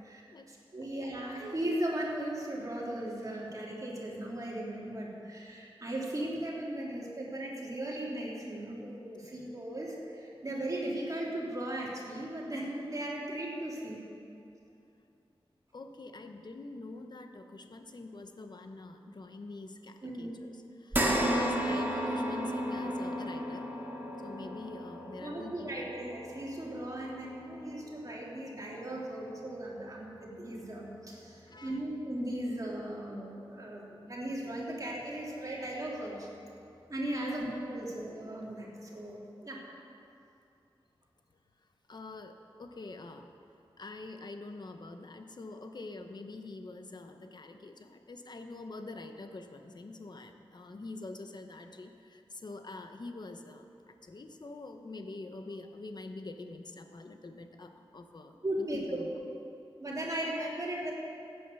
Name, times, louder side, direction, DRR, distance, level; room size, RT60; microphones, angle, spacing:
voice 1, 0.5-14.0 20.0-20.3 25.2-36.3 36.9-39.6 58.4-59.0 59.8-60.9, right 1 dB, 35° right, -4 dB, 3.2 m, -37 dB
voice 2, 15.7-23.7 24.2-25.9 31.4-31.8 37.2-37.4 41.9-43.3 43.8-59.3, left 2 dB, 50° left, 6 dB, 1.0 m, -45 dB
sound 1, 20.9-29.5 30.0-30.1 31.5-31.6, equal, 20° right, 2.0 m, -34 dB
15.5 x 9.3 x 7.0 m, 2.7 s
wide cardioid pair, 95°, 10 cm